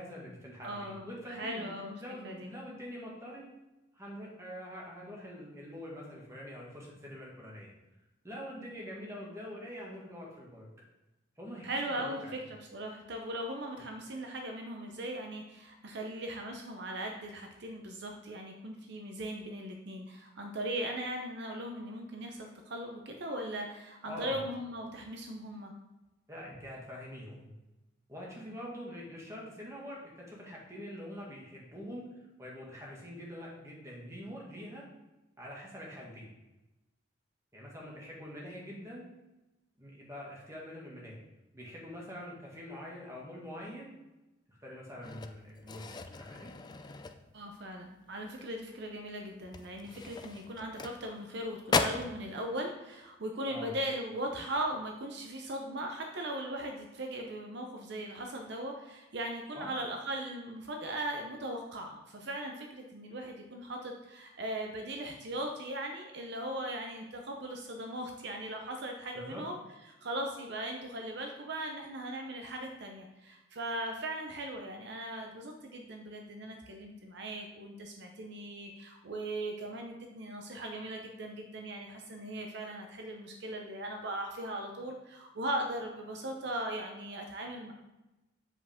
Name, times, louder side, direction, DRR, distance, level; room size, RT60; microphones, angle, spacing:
voice 1, 0.0-1.7 2.0-3.4 3.9-7.7 8.2-10.7 11.4-12.3 24.1-24.4 26.3-27.5 28.1-32.0 32.4-34.8 35.4-36.3 37.5-39.0 39.8-41.2 41.5-43.9 44.5-46.5 53.5-53.7 59.5-59.7 69.1-69.4, equal, 15° right, -4 dB, 1.7 m, -45 dB
voice 2, 0.6-1.9 2.2-2.5 11.6-12.4 12.7-25.7 47.3-69.6 70.0-87.7, right 1 dB, 60° right, 2 dB, 0.7 m, -39 dB
sound 1, 45.0-47.7 48.0-48.3 48.7-48.8 49.4-51.4 51.7-52.2, left 4 dB, 20° left, 0.3 m, -36 dB
8.0 x 4.9 x 3.6 m, 1.0 s
head